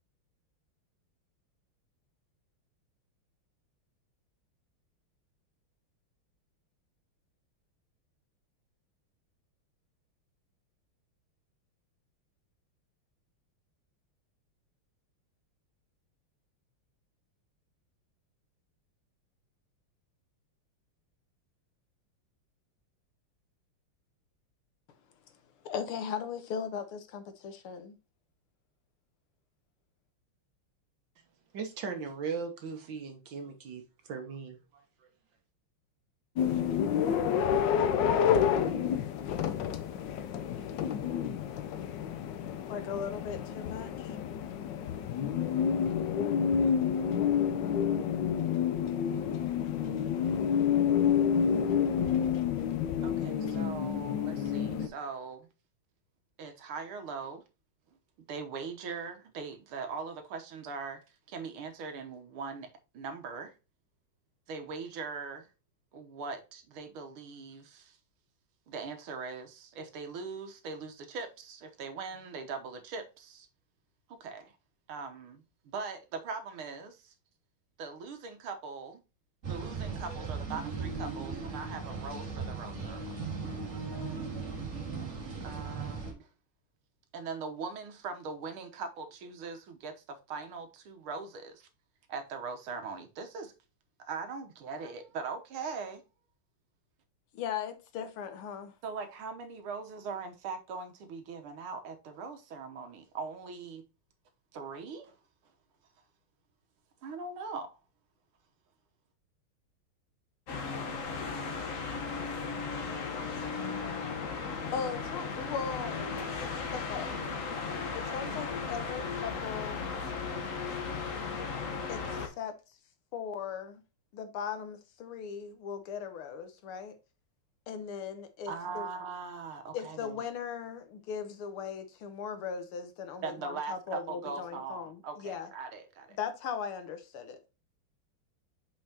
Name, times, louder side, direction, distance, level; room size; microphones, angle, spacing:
voice 1, 25.6-28.0 42.7-44.2 97.3-98.7 114.7-116.0 116.7-117.2 117.9-119.9 121.9-122.6 123.1-123.8 124.1-126.9 127.7-128.9 129.7-135.5 136.2-137.4, left 7 dB, 90° left, 1.9 m, -38 dB
voice 2, 31.5-34.8, right 5 dB, 65° right, 1.7 m, -38 dB
sound 1, 36.4-54.9, left 8 dB, 65° left, 1.3 m, -29 dB
voice 3, 51.8-52.2 53.0-55.5 56.4-57.4 58.3-63.5 64.5-65.5 65.9-68.0 68.7-73.5 74.1-74.6 74.9-77.1 77.8-79.0 79.5-83.3 85.4-86.3 87.1-91.7 92.1-93.5 94.0-96.0 98.8-103.8 104.5-105.1 107.0-107.8 128.5-130.2 133.2-136.2, right 4 dB, 80° right, 1.9 m, -41 dB
sound 2, 79.4-86.1, right 4 dB, 35° right, 2.1 m, -37 dB
sound 3, 110.5-122.3, left 5 dB, 45° left, 1.3 m, -36 dB
6.1 x 5.4 x 2.8 m
omnidirectional pair, 2.3 m